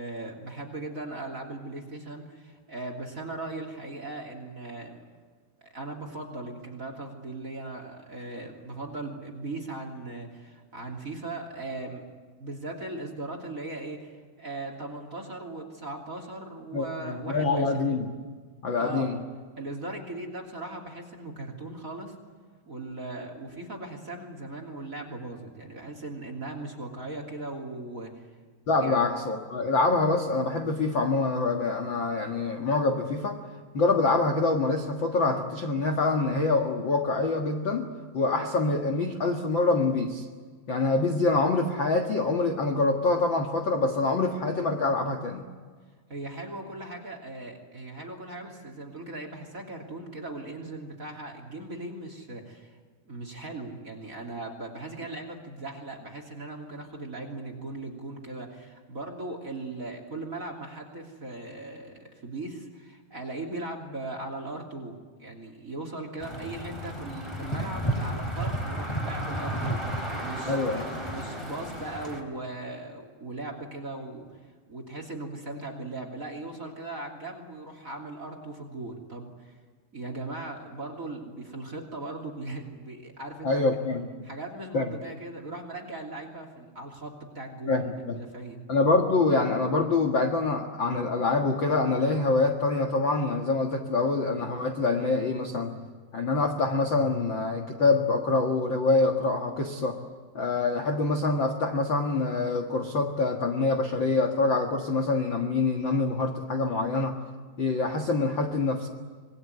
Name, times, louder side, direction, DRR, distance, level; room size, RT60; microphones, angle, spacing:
voice 1, 0.0-5.0 5.7-17.9 18.8-19.1 19.6-22.1 22.7-28.3 28.8-29.0 46.1-52.8 53.0-74.3 74.7-79.6 79.9-83.8 84.2-88.6, right 2 dB, 25° right, 5 dB, 2.8 m, -38 dB
voice 2, 16.7-18.1 18.6-19.2 28.7-33.4 33.7-37.9 38.1-40.3 40.7-45.5 70.5-70.8 83.4-84.1 84.7-84.9 87.7-88.2 88.7-95.8 96.1-100.0 100.3-107.2 107.6-108.9, left 3 dB, 45° left, 4 dB, 1.6 m, -25 dB
sound 1, 66.2-72.2, right 1 dB, 5° left, 3.1 m, -32 dB
26.5 x 21.0 x 9.5 m, 1.5 s
omnidirectional pair, 4.5 m